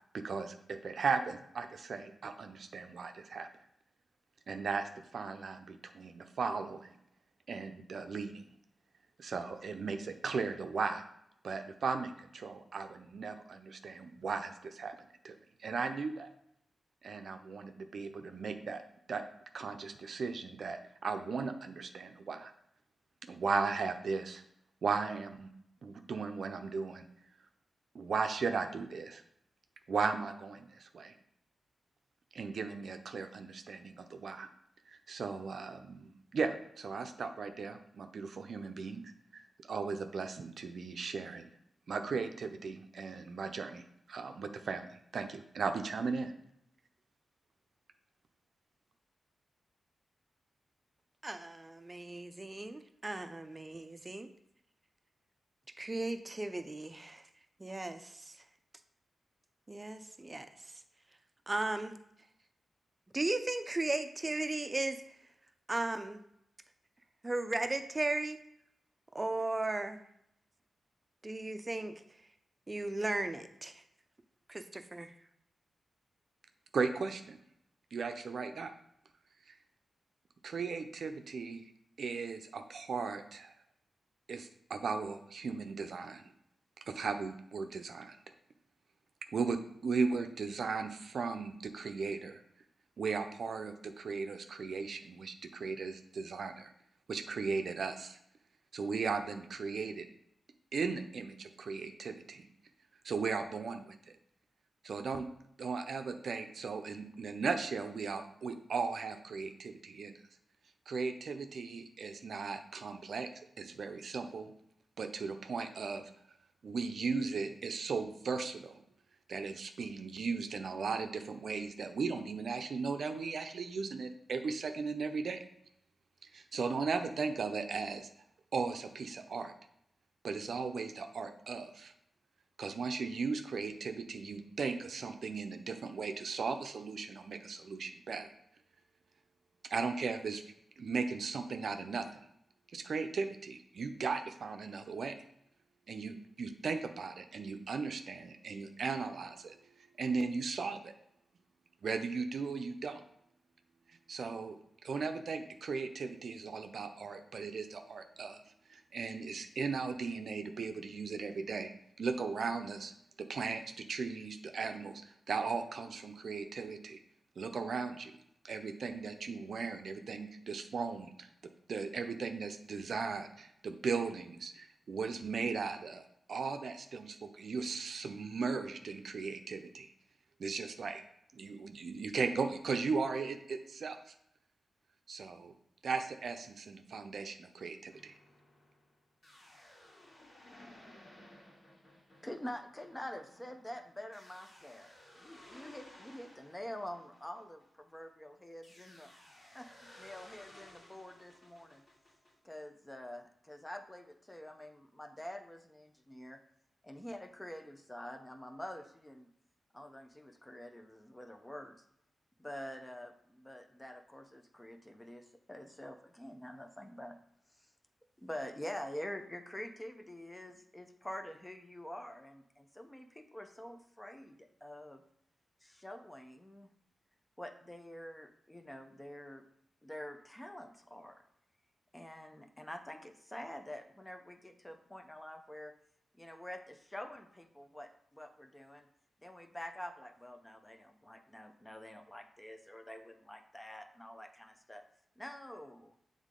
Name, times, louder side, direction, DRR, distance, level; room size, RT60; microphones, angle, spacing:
voice 1, 0.1-3.5 4.5-6.9 7.5-8.4 9.2-11.1 11.4-15.0 15.2-16.3 17.0-18.8 19.1-19.2 19.5-22.5 23.3-24.4 24.8-25.5 25.8-27.1 27.9-29.2 29.9-31.1 32.3-34.5 34.9-39.4 39.7-41.5 41.9-46.3 76.7-77.4 77.9-78.7 79.5-79.6 80.4-81.6 82.0-83.5 84.3-86.3 86.9-88.2 89.3-92.4 93.0-96.7 97.1-98.2 98.7-100.1 100.7-102.4 103.0-104.0 104.8-105.3 105.6-110.1 110.9-114.5 115.0-116.0 116.6-118.8 119.3-125.4 126.3-128.1 128.5-129.5 130.2-131.9 132.6-138.3 139.6-140.4 140.8-142.1 142.7-145.2 145.9-150.9 151.8-153.0 154.1-154.6 154.8-158.4 158.7-161.7 162.0-162.9 163.2-167.0 167.4-168.2 168.4-171.3 171.7-179.9 180.4-181.0 181.3-184.1 185.1-185.5 185.8-188.1, right 5 dB, 70° right, 7 dB, 0.5 m, -37 dB
voice 2, 51.2-54.3 55.8-57.3 57.6-58.4 59.7-60.8 61.5-62.0 63.1-65.0 65.7-66.2 67.2-68.4 69.1-70.0 71.2-72.0 72.7-73.8 74.5-75.1, right 2 dB, 25° right, 8 dB, 0.6 m, -36 dB
Game-Over Fail Scratch, 187.9-198.0 198.6-202.3, left 1 dB, 50° left, 2.4 m, -58 dB
voice 3, 192.2-194.9 195.2-199.1 199.5-199.7 200.0-201.8 202.4-206.4 206.8-209.3 209.7-211.8 212.4-217.2 218.2-225.0 225.6-226.7 227.4-229.5 229.8-231.2 231.9-235.7 236.1-238.8 239.2-244.8 245.2-245.9, left 1 dB, 15° left, 6 dB, 0.6 m, -47 dB
7.2 x 3.6 x 3.7 m, 0.75 s
cardioid pair, 70°, 0 cm